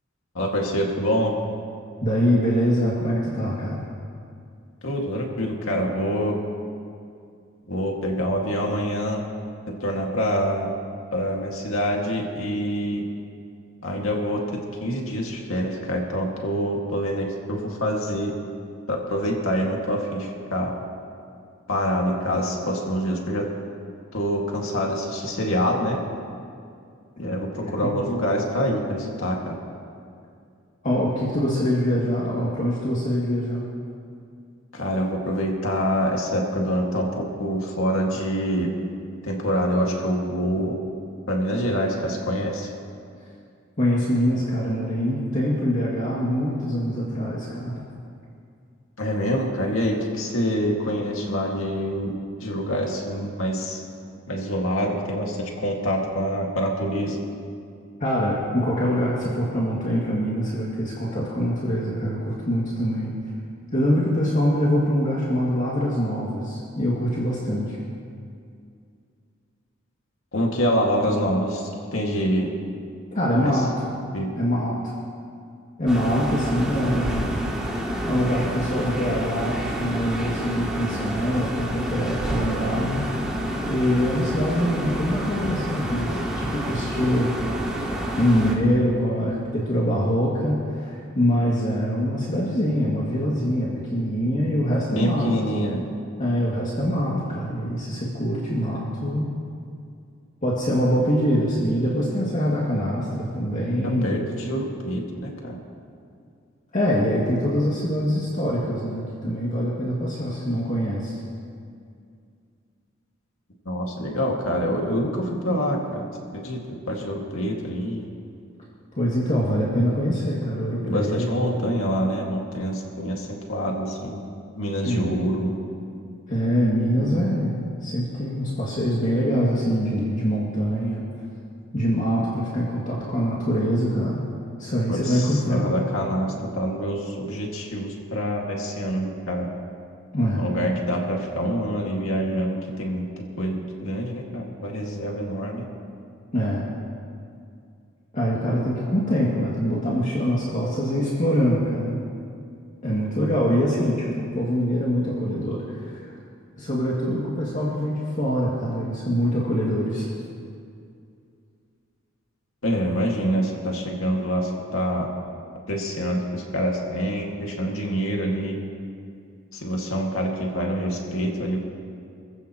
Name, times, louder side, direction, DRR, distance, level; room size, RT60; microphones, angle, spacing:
voice 1, 0.3-1.3 4.8-6.4 7.7-9.2 9.8-10.7 11.1-13.0 13.8-14.4 14.8-18.3 18.9-20.7 21.7-23.5 24.1-26.0 27.2-29.6 34.7-38.7 39.2-40.7 41.3-42.7 49.0-52.1 52.4-53.8 54.3-57.2 70.3-72.5 73.3-73.6 74.1-74.3 94.9-95.8 104.0-105.6 113.7-116.1 116.4-116.6 116.9-118.1 120.8-124.3 124.6-125.5 134.9-139.5 140.4-143.1 143.4-145.7 162.6-165.1 165.7-168.6 169.5-171.6, equal, 85° left, 0 dB, 2.1 m, -26 dB
voice 2, 2.0-3.9 27.8-27.9 30.8-33.7 43.8-47.8 58.0-63.2 63.7-67.8 73.1-73.8 74.4-74.9 75.8-77.5 78.0-83.1 83.6-87.3 88.2-95.3 95.5-95.7 96.2-99.3 100.4-104.3 106.7-111.2 119.0-121.6 124.8-125.2 126.3-131.1 131.7-134.2 134.6-135.7 140.1-140.5 146.3-146.7 148.1-152.0 152.8-156.2 156.6-160.1, equal, 40° left, -6 dB, 2.3 m, -24 dB
sound 1, 75.9-88.5, equal, 5° right, 2.6 m, -29 dB
29.0 x 15.0 x 3.0 m, 2.3 s
head